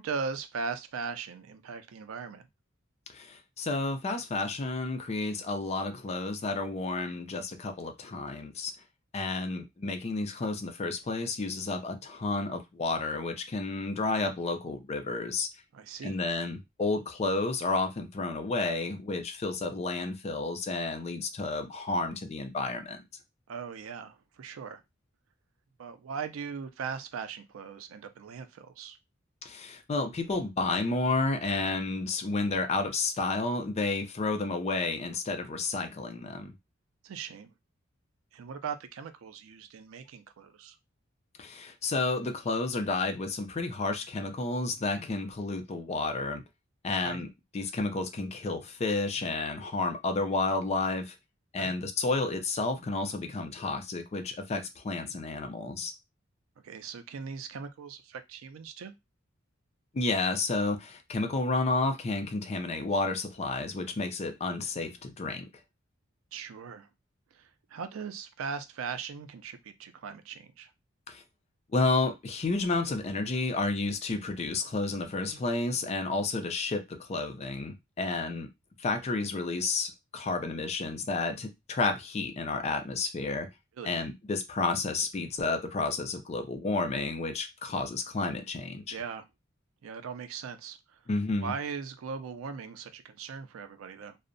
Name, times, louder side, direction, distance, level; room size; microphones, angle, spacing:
voice 1, 0.0-2.5 15.7-16.2 23.5-24.8 25.8-29.0 37.0-37.5 38.3-40.8 47.0-47.2 51.6-51.7 56.6-58.9 66.3-66.9 67.3-70.7 83.8-84.0 88.9-89.3 89.8-91.0 91.4-94.2, right 5 dB, 85° right, 0.4 m, -39 dB
voice 2, 3.1-8.7 9.1-15.5 16.0-23.0 29.4-36.5 41.4-46.4 46.8-47.3 47.5-51.2 51.5-55.9 59.9-65.5 71.1-71.2 71.7-78.5 78.8-83.5 83.8-89.0 91.1-91.5, left 3 dB, 30° left, 0.4 m, -31 dB
2.5 x 2.0 x 2.5 m
head